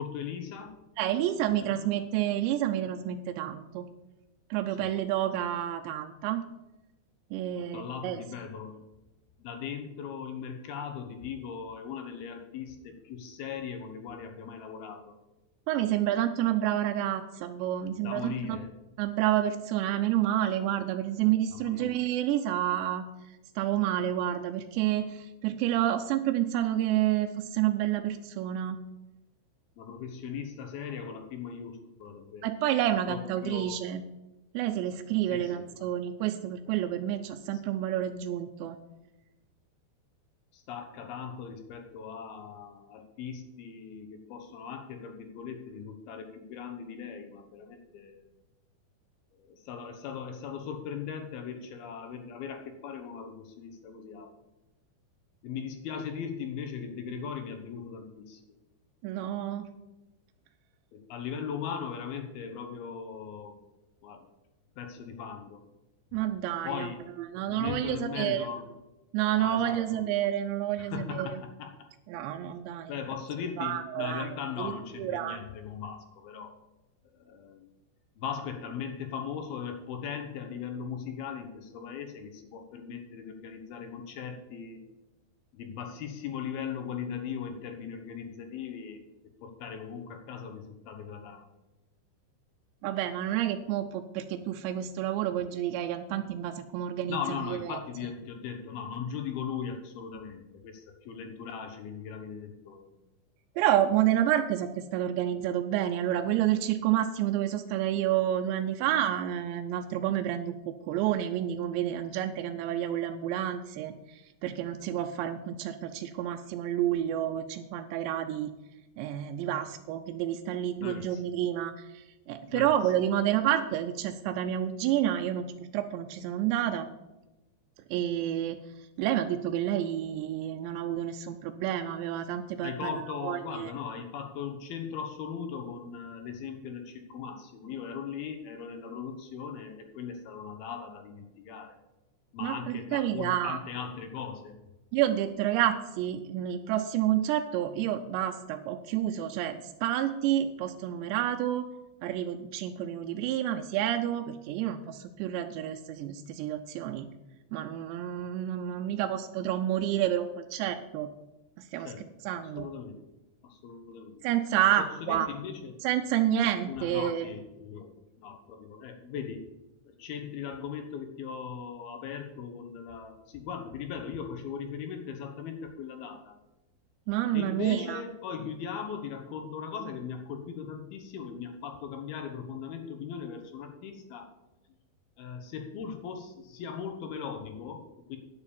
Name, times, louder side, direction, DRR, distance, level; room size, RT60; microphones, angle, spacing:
voice 1, 0.0-0.8 1.4-1.9 4.8-5.0 7.6-8.8 9.4-15.1 18.0-18.7 21.6-21.9 29.8-32.5 33.1-33.8 35.3-35.7 37.5-37.6 40.5-48.3 49.3-54.3 55.4-58.4 60.9-63.6 64.0-64.3 64.8-65.6 66.6-67.0 67.5-68.7 69.4-70.0 70.8-71.9 72.9-76.5 77.1-77.7 78.2-84.8 85.5-89.0 89.4-91.5 97.1-102.8 120.8-121.4 122.5-122.8 132.6-141.8 142.3-144.6 161.8-162.0 162.5-163.0 163.4-164.2 164.8-165.7 166.7-167.9 168.2-169.5 169.9-176.4 177.3-184.3 185.2-188.2, left 7 dB, 70° left, 6 dB, 2.5 m, -39 dB
voice 2, 1.0-3.9 4.5-6.4 7.3-8.2 15.7-18.6 19.0-23.1 23.6-28.8 32.4-34.0 34.5-38.8 59.0-59.7 66.1-66.9 67.2-68.5 69.1-71.4 72.1-73.0 73.6-75.4 92.8-97.2 97.5-97.8 103.6-110.5 110.9-118.5 119.0-126.9 127.9-128.6 129.0-133.7 142.4-143.6 144.9-151.7 152.0-157.1 157.5-161.1 161.6-161.9 162.2-162.7 164.2-165.3 165.8-167.3 177.1-178.0, right 12 dB, 80° right, 5 dB, 2.7 m, -29 dB
9.8 x 7.0 x 7.1 m, 1.0 s
omnidirectional pair, 5.2 m